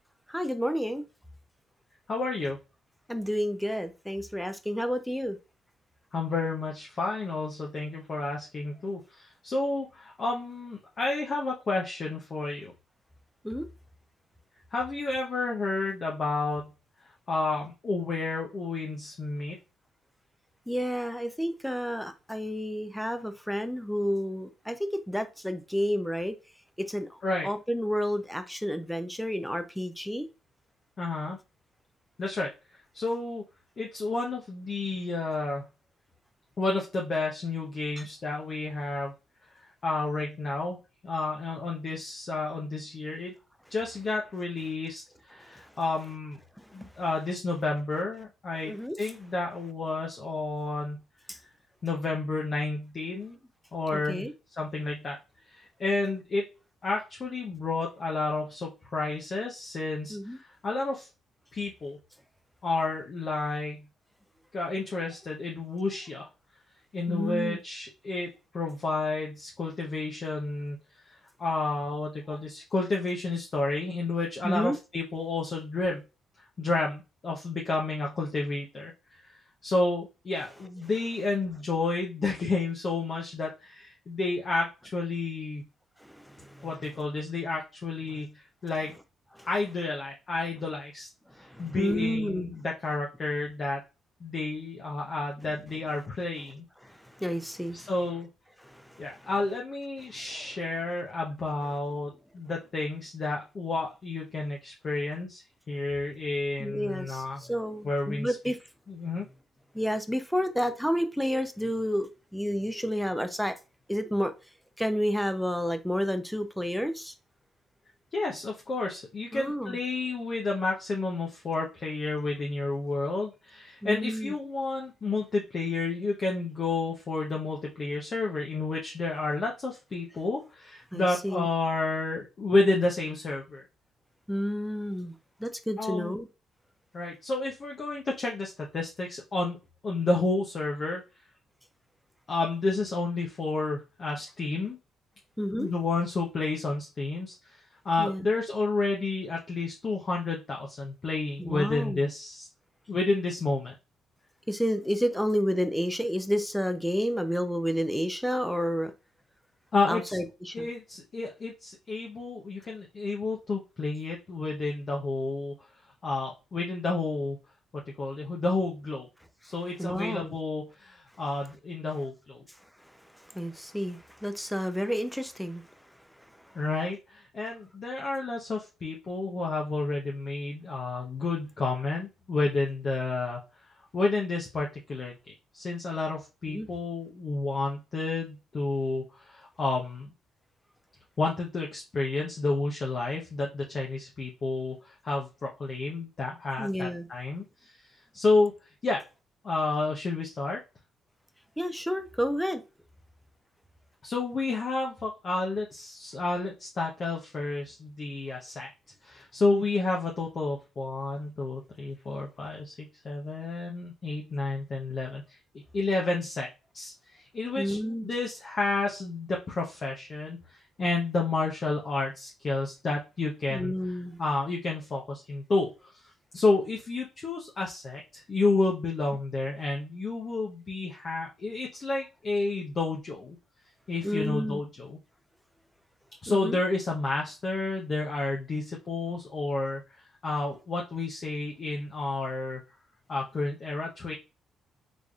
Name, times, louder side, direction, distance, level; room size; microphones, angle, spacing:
voice 1, 0.3-1.1 3.1-5.4 13.4-13.7 20.7-26.3 26.8-30.3 38.0-38.1 45.5-45.6 46.6-46.9 48.6-49.0 51.3-51.4 53.9-54.3 60.1-60.4 67.1-67.6 74.4-74.8 86.0-86.7 89.4-89.5 91.4-92.6 96.8-97.9 98.6-99.2 100.3-100.5 106.6-108.6 109.7-113.6 113.9-114.3 114.8-117.1 119.3-119.8 123.8-124.3 130.9-131.5 134.3-136.3 145.4-145.7 148.0-148.3 151.4-152.0 154.5-158.9 159.9-160.7 169.8-170.4 173.1-175.6 186.5-186.7 196.6-197.1 201.6-202.6 217.6-218.1 223.5-224.2 234.0-234.6 236.3-236.6, equal, ahead, 0.6 m, -30 dB
voice 2, 2.1-2.6 6.1-12.7 14.7-16.7 17.3-19.6 27.2-27.5 31.0-31.4 32.2-32.5 32.9-33.4 33.8-35.7 36.6-39.1 39.6-40.8 41.0-43.3 43.7-46.4 46.7-51.0 51.8-53.4 53.7-54.3 54.6-55.2 55.5-56.5 56.8-61.1 61.5-62.0 62.6-63.8 64.5-66.3 66.9-70.8 71.1-76.0 76.6-85.6 86.6-89.0 89.4-91.1 91.4-93.8 94.2-96.6 97.7-98.3 99.0-107.4 107.8-108.4 108.9-109.3 118.1-133.6 135.8-136.1 136.9-139.6 139.8-141.0 142.3-144.8 145.6-152.5 152.9-153.7 159.7-160.2 160.5-165.5 166.0-167.4 167.7-169.1 169.4-172.4 176.5-183.4 183.9-190.1 191.2-197.8 198.1-198.5 198.8-199.0 199.4-200.6 204.0-208.7 209.0-215.4 215.7-216.5 216.7-226.0 226.3-233.4 233.9-235.0 236.2-239.8 240.2-242.6 243.1-244.1, left 3 dB, 45° left, 0.8 m, -30 dB
4.0 x 3.2 x 2.3 m
cardioid pair, 90°, 0 cm